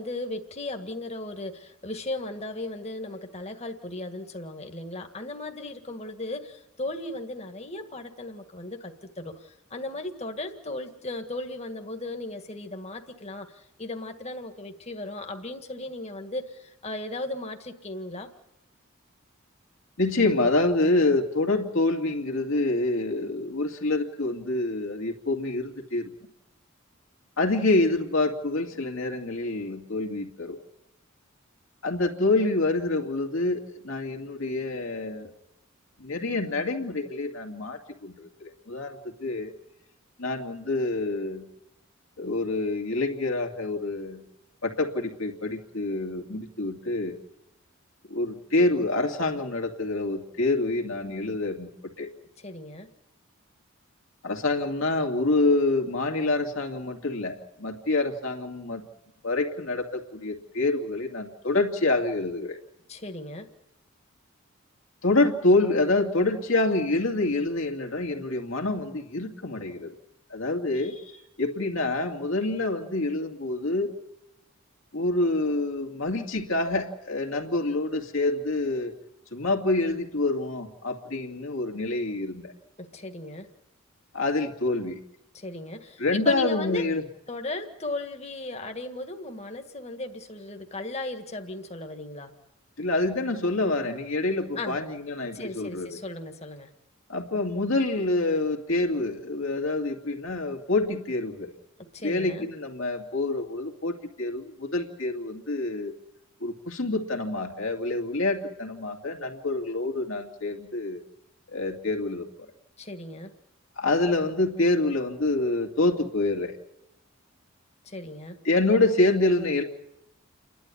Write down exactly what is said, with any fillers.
வந்து வெற்றி அப்படிங்கிற ஒரு விஷயம் வந்தாவே வந்து நமக்கு தலைகால் புரியாதுன்னு சொல்லுவாங்க இல்லைங்களா? அந்த மாதிரி இருக்கும் பொழுது, தோல்வி வந்து நெறைய பாடத்த நமக்கு வந்து கத்துத்தரும். அந்த மாரி தொடர் தோல் அ தோல்வி வந்தபோது, நீங்க சரி இத மாத்திக்கலாம். இத மாத்துனா நமக்கு வெற்றி வரும் அப்படின்னு சொல்லி நீங்க வந்து அ ஏதாவது மாற்றிருக்கீங்களா? நிச்சயமா. அதாவது தொடர் தோல்விங்கிறது ஒரு சிலருக்கு வந்து அது எப்பவுமே இருந்துட்டே இருக்கும். அதிக எதிர்பார்ப்புகள் சில நேரங்களில் தோல்வியை தரும். அந்த தோல்வி வருகிற பொழுது, நான் என்னுடைய நிறைய நடைமுறைகளை நான் மாற்றிக் கொண்டிருக்கிறேன். உதாரணத்துக்கு, நான் வந்து ஒரு இளைஞராக ஒரு பட்டப்படிப்பை படித்து முடித்துவிட்டு, ஒரு தேர்வு அரசாங்கம் நடத்துகிற ஒரு தேர்வை நான் எழுத முற்பட்டேன். சரிங்க. அரசாங்கம்னா, ஒரு மாநில அரசாங்கம் மட்டும் இல்ல. மத்திய அரசாங்கம் ம வரைக்கும் நடத்தக்கூடிய தேர்வுகளை நான் தொடர்ச்சியாக எழுதுகிறேன். சரிங்க. தொடர் தோல்வி அதாவது தொடர்ச்சியாக எழுத எழுத என்னன்னா, என்னுடைய மனம் வந்து இறுக்கமடைகிறது. அதாவது எப்படின்னா, முதல்ல வந்து எழுதும்போது ஒரு மகிழ்ச்சிக்காக அ நண்பர்களோடு சேர்ந்து சும்மா போய் எழுதிட்டு வருவோம் அப்படின்னு ஒரு நிலை இருந்தேன். சரிங்க. அதில் தோல்வி. சரிங்க. இப்ப நீங்க 2வது வந்து முறை எழு தொடர் தோல்வி அடையும்போது, உங்க மனசு வந்து எப்படி சொல்றது? கல்லாயிருச்சு அப்படின்னு சொல்ல வரீங்களா? இல்ல அதுக்கு தான் நான் சொல்ல வரேன். நீங்க இடையில இப்ப ஆ. பாய்ஞ்சீங்கன்னா நான் எப்படி சரி, சரி, சரி. சொல்றது? சொல்லுங்க, சொல்லுங்க. அப்ப முதல் அஹ், தேர்வு அதாவது எப்படின்னா, போட்டித் தேர்வுகள். சரிங்க. வேலைக்குன்னு நம்ம போகிற பொழுது போட்டித் தேர்வு, முதல் தேர்வு வந்து ஒரு குசும்புத்தனமாக, விளை விளையாட்டுத்தனமாக நண்பர்களோடு நான் சேர்ந்து அ தேர்வு எழுதப் போறேன். சரிங்க. அதுல வந்து தேர்வுல வந்து தோத்து போயிர்றேன். சரிங்க. என்னோட சேர்ந்து எழுதின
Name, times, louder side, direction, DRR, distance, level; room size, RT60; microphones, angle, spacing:
voice 1, 0.0-18.3 52.4-52.9 62.9-63.5 82.8-83.5 85.3-86.9 87.3-92.3 94.6-94.8 95.2-96.7 101.8-102.5 112.8-113.3 117.8-118.4, left 2 dB, 30° left, 6 dB, 1.8 m, -36 dB
voice 2, 20.0-26.1 27.4-30.6 31.8-35.3 36.0-39.5 40.2-41.4 42.2-44.2 44.6-47.2 48.1-51.7 52.0-52.1 54.2-58.8 59.2-62.6 65.0-69.9 70.3-73.9 74.9-78.9 79.3-82.5 84.1-85.0 86.0-87.0 92.8-95.9 97.1-101.5 102.0-105.9 106.4-111.0 111.5-112.3 113.8-116.5 118.4-119.6, left 2 dB, 70° left, 2 dB, 2.5 m, -27 dB
29.5 x 12.0 x 9.8 m, 0.89 s
head